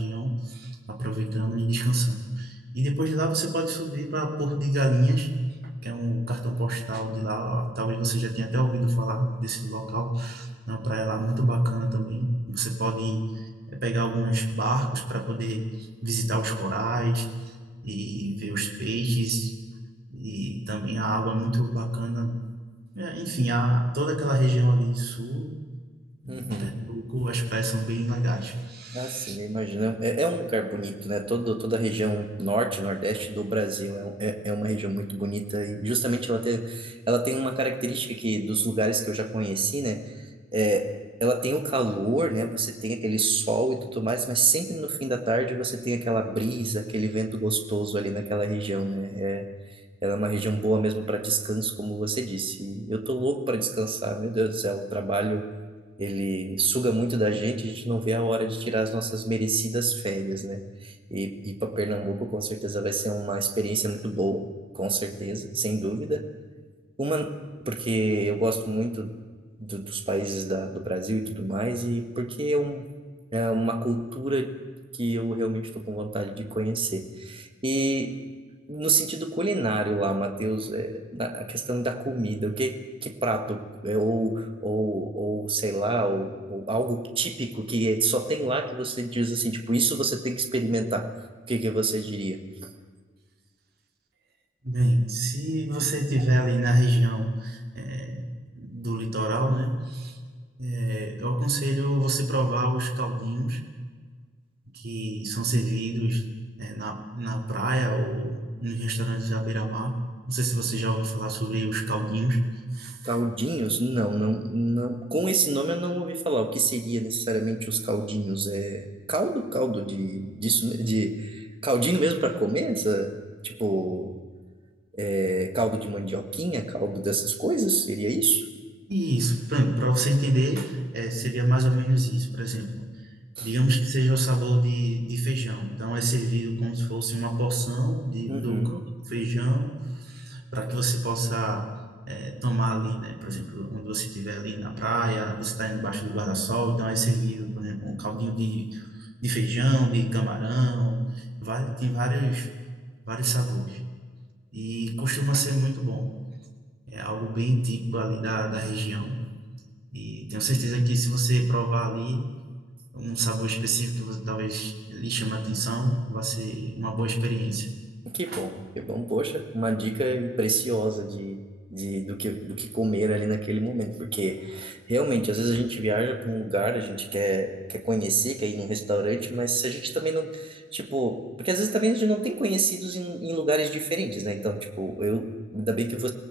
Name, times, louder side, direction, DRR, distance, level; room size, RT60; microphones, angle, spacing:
voice 1, 0.0-5.3 5.8-17.3 17.8-19.5 20.1-22.4 23.0-25.6 26.2-29.4 94.6-100.2 100.6-103.6 104.7-106.2 106.6-112.4 112.7-113.0 128.9-132.9 133.4-138.6 139.1-141.7 142.1-148.9 149.2-152.5 153.1-153.8 154.5-156.1 156.9-159.2 159.9-162.3 162.9-167.7 168.3-168.4, right 1 dB, 55° right, 3 dB, 2.6 m, -27 dB
voice 2, 26.3-26.7 28.9-40.0 40.5-40.9 41.2-49.5 50.0-55.5 56.0-64.5 64.7-66.3 67.0-67.3 67.7-69.1 69.6-72.8 73.3-74.5 74.9-78.1 78.7-91.1 91.5-92.7 113.1-123.2 123.4-124.2 124.9-128.5 131.2-131.3 133.4-133.5 138.3-138.8 168.1-171.4 171.7-186.1, right 2 dB, 30° right, 6 dB, 1.8 m, -27 dB
25.5 x 17.5 x 7.9 m, 1.5 s
head